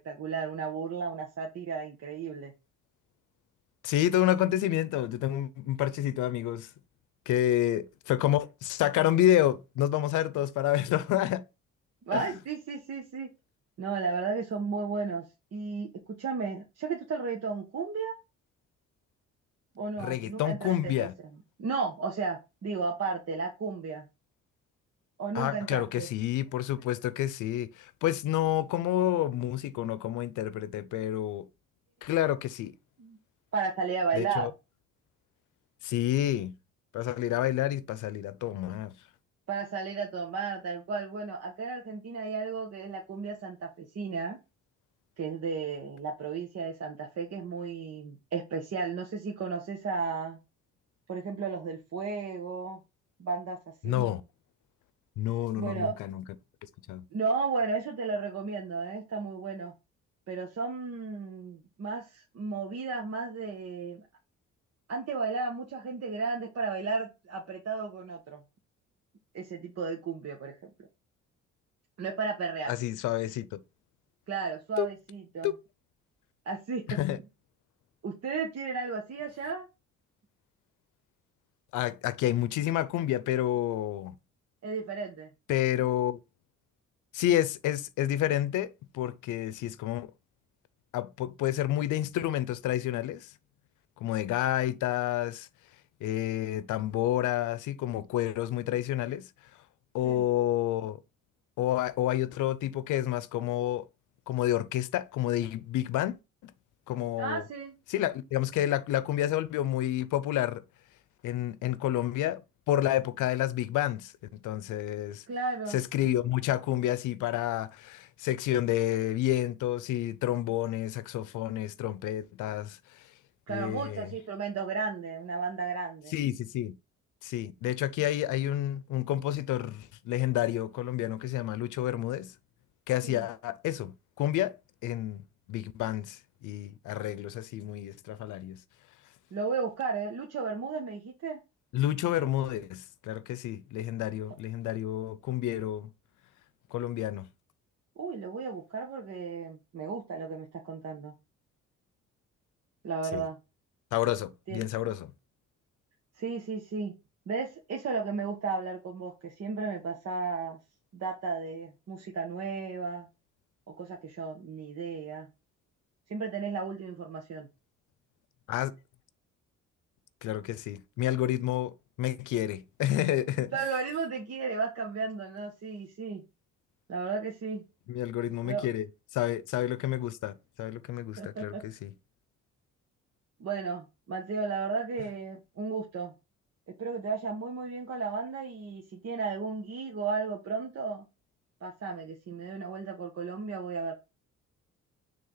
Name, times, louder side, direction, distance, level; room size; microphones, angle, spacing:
voice 1, 0.0-2.5 12.1-13.3 13.8-15.2 15.5-18.1 19.8-20.6 21.0-21.1 21.6-24.1 25.2-26.1 33.0-33.2 33.5-34.5 39.5-44.4 45.2-50.4 51.1-52.8 53.2-54.1 55.5-55.9 57.1-59.7 60.3-64.0 64.9-68.4 69.3-70.5 72.0-72.7 74.3-75.5 76.4-77.0 78.0-79.6 84.6-85.3 100.0-100.2 107.2-107.7 115.3-115.8 123.5-126.1 133.0-133.3 139.3-141.4 148.0-151.1 152.8-153.4 154.5-154.7 156.2-156.9 157.3-160.6 160.9-163.1 163.7-165.3 166.1-167.5 173.5-176.2 176.9-177.6 178.4-178.7 181.2-181.6 183.4-186.1 186.8-191.0 191.6-194.0, right 5 dB, 55° right, 1.4 m, -34 dB
voice 2, 3.8-6.7 7.3-11.4 12.1-12.3 20.0-21.1 25.3-31.4 32.0-32.7 34.1-34.5 35.8-36.5 36.9-38.9 53.8-54.2 55.2-56.2 56.9-57.0 72.7-73.6 74.8-74.9 75.4-75.6 77.0-77.2 81.7-84.1 85.5-86.2 87.1-90.1 90.9-93.3 94.0-95.5 96.0-99.2 99.9-101.0 101.6-103.8 104.3-106.2 106.4-106.5 106.9-107.4 107.9-110.6 111.2-112.4 112.7-115.2 115.7-122.8 123.5-124.1 126.1-126.7 127.2-132.3 132.9-134.5 134.8-135.2 135.5-138.6 141.7-145.9 146.7-147.3 153.1-153.2 153.9-155.1 168.5-168.7 170.2-171.7 172.0-173.5 177.9-178.9 179.1-181.9, left 13 dB, 85° left, 0.7 m, -29 dB
9.6 x 3.6 x 4.0 m
cardioid pair, 90°, 30 cm